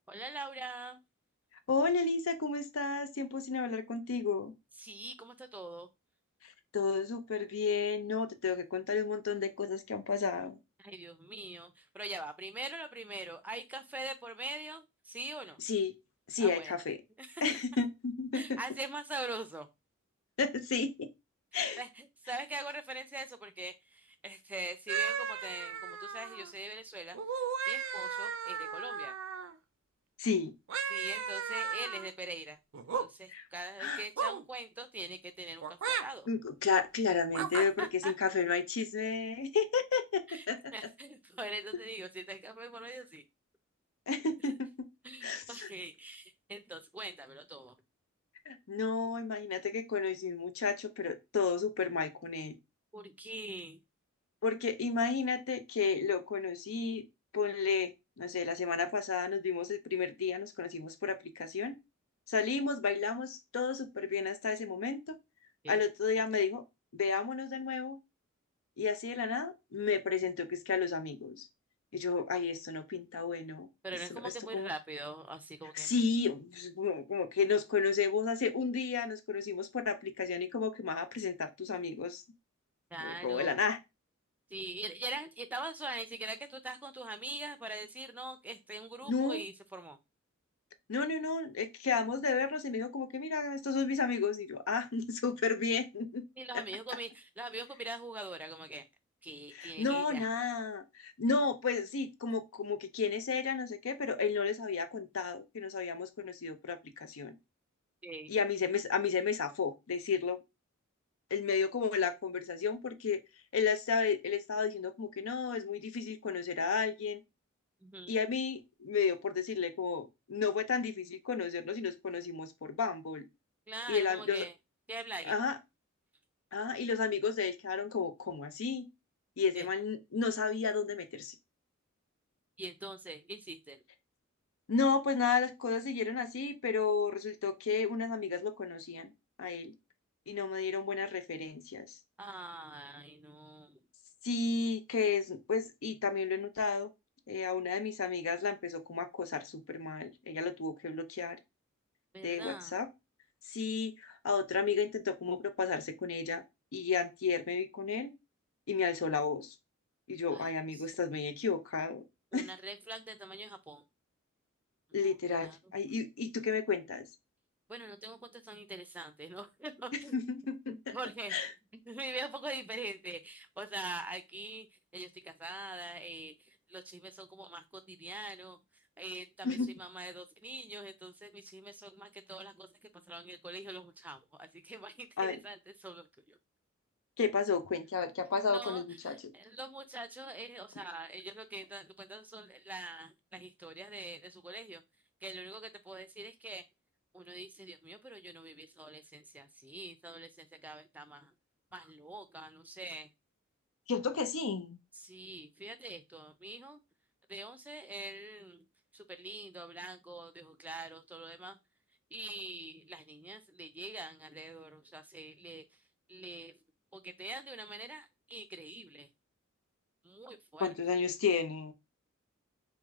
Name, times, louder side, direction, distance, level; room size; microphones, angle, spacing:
voice 1, 0.1-1.0 4.8-5.9 10.8-15.6 16.4-16.7 17.2-17.4 18.3-19.7 21.5-27.2 27.7-29.1 30.9-32.6 33.0-36.3 37.8-38.1 40.3-40.5 40.7-43.2 44.4-44.5 45.0-47.8 52.9-53.8 65.6-65.8 73.8-75.9 82.9-83.6 84.5-90.0 96.4-98.9 99.2-100.3 108.0-108.3 117.8-118.2 123.7-124.5 124.9-125.4 129.5-129.7 132.6-133.8 142.2-143.8 152.1-152.7 160.3-160.9 162.3-163.8 165.0-165.6 167.7-170.2 170.7-171.4 171.7-174.7 174.9-186.4 188.5-194.8 195.2-196.6 197.1-201.3 201.7-203.1 204.9-206.8 207.3-208.6 208.9-211.6 212.1-215.8 216.1-216.5 216.9-219.1 220.0-220.7, right 2 dB, 10° right, 0.4 m, -44 dB
voice 2, 1.7-4.5 6.7-10.6 15.7-15.9 16.3-17.0 17.4-18.4 20.4-21.1 21.5-21.8 30.2-30.5 33.3-33.4 33.8-34.0 36.3-40.2 40.5-40.7 44.1-44.7 45.2-45.7 48.5-52.5 54.4-57.1 57.3-57.9 58.2-61.7 62.3-65.2 65.7-66.6 66.9-68.0 68.8-71.5 71.9-73.7 74.5-74.7 75.7-82.2 83.0-83.8 89.1-89.4 90.9-96.2 99.6-107.4 108.3-110.4 111.3-113.2 113.5-117.2 118.1-123.2 123.9-124.4 125.3-125.5 126.5-128.9 129.4-131.3 134.7-139.1 139.4-139.7 140.3-141.9 144.2-146.9 147.3-151.4 152.2-152.9 153.5-156.4 156.7-158.1 158.7-159.5 160.1-162.0 162.3-162.5 164.9-167.1 170.1-171.0 171.3-171.5 179.4-179.7 185.2-185.4 187.2-189.1 203.9-204.8 220.6-221.7, left 5 dB, 85° left, 0.6 m, -32 dB
sound 1, 24.9-26.5 27.1-29.5 30.7-32.1 32.7-33.1 34.2-34.4 35.6-36.1 37.3-37.7, right 7 dB, 70° right, 0.4 m, -35 dB
4.8 x 2.1 x 3.5 m
head